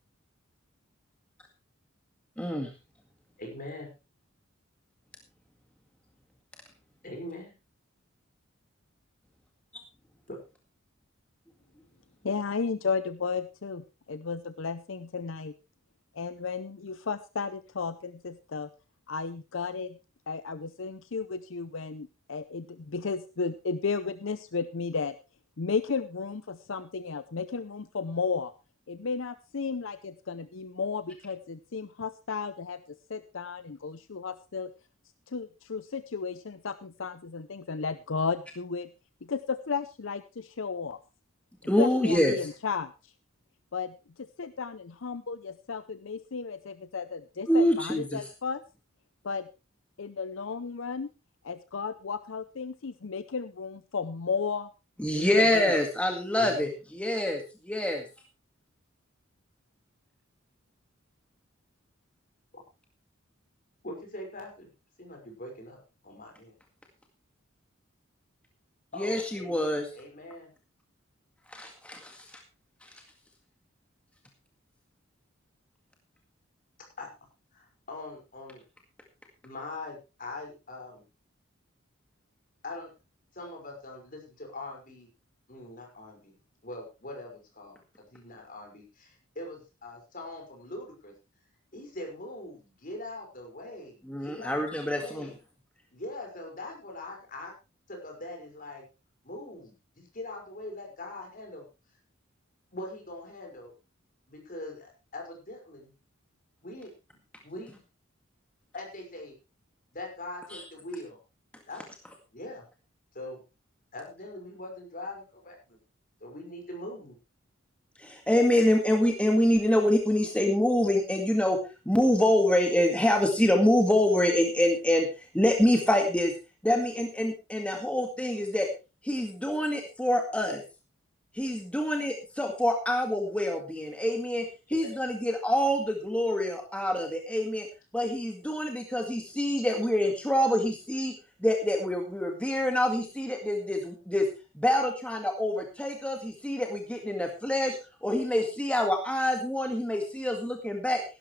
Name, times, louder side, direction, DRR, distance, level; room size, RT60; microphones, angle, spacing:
voice 1, 2.4-2.7 41.7-42.4 47.5-48.2 55.0-58.0 69.0-69.9 71.5-72.2 94.1-95.3 110.5-110.6 118.0-121.6 121.9-125.1 125.3-126.3 126.6-128.7 129.0-130.6 131.3-137.7 137.9-141.1 141.4-144.3 144.6-151.0, left 1 dB, 5° left, 2 dB, 1.9 m, -26 dB
voice 2, 3.4-3.9 7.0-7.5 10.3-10.4 56.4-56.7 63.8-64.7 65.0-66.5 68.9-70.5 77.0-77.1 77.5-78.6 79.4-81.0 82.6-82.9 83.3-85.1 85.5-86.4 86.6-91.1 91.7-95.4 95.9-97.5 97.9-98.8 99.2-101.6 102.7-103.7 104.3-105.9 106.6-107.8 108.7-109.3 109.9-111.2 111.7-111.8 112.3-112.6 113.1-113.4 113.9-115.8 116.2-117.2 134.8-134.9, left 1 dB, 45° left, 2 dB, 5.7 m, -42 dB
voice 3, 12.2-15.5 16.1-18.7 19.1-20.0 20.3-25.2 25.6-28.5 28.9-32.8 33.1-34.7 35.3-38.9 39.2-41.0 41.8-43.1 43.7-48.6 49.2-49.5 50.0-51.1 51.4-54.7 55.1-55.7, left 5 dB, 65° left, 13 dB, 0.6 m, -34 dB
16.5 x 12.0 x 3.3 m, 0.30 s
head